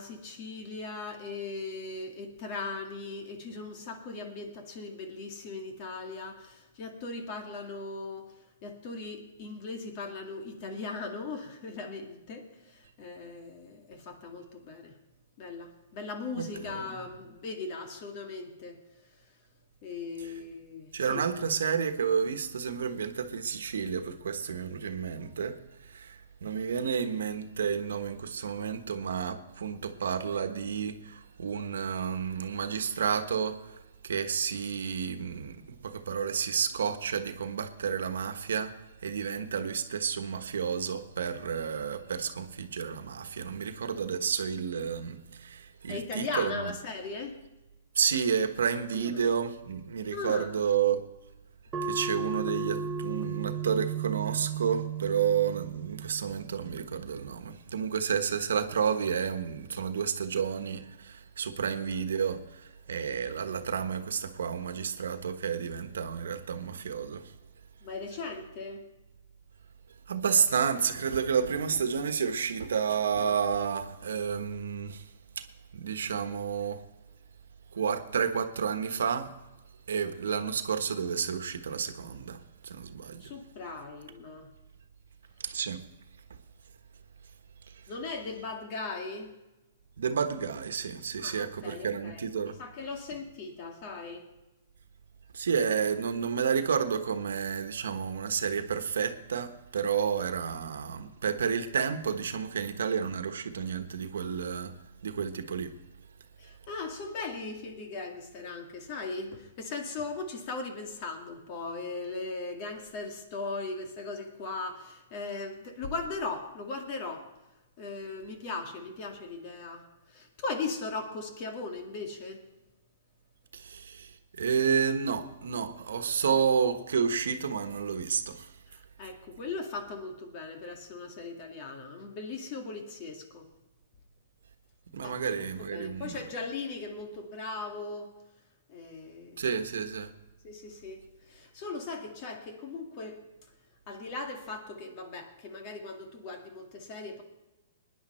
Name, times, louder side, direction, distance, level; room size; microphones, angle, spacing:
voice 1, 0.0-8.3 8.6-15.0 15.4-18.8 19.8-21.3 45.9-47.4 49.0-49.3 50.1-50.6 67.8-68.9 83.2-84.5 87.9-89.3 91.2-92.3 92.6-94.2 106.4-117.3 117.8-122.4 128.7-133.5 135.0-138.1 138.7-139.4 140.4-143.2 143.9-147.2, left 3 dB, 40° left, 2.1 m, -38 dB
voice 2, 16.4-16.8 20.2-20.3 20.9-33.8 34.0-35.6 35.8-38.7 39.0-46.7 47.9-51.1 51.8-67.3 70.1-75.0 75.4-75.5 75.7-76.8 77.7-79.3 79.9-83.3 85.4-85.8 90.0-92.6 95.3-104.7 105.0-105.7 123.5-128.5 134.9-136.2 139.4-140.1, right 7 dB, 85° right, 1.3 m, -31 dB
sound 1, 51.7-56.8, right 6 dB, 15° right, 0.8 m, -35 dB
19.0 x 10.0 x 4.4 m
hypercardioid pair, 155°, 0 cm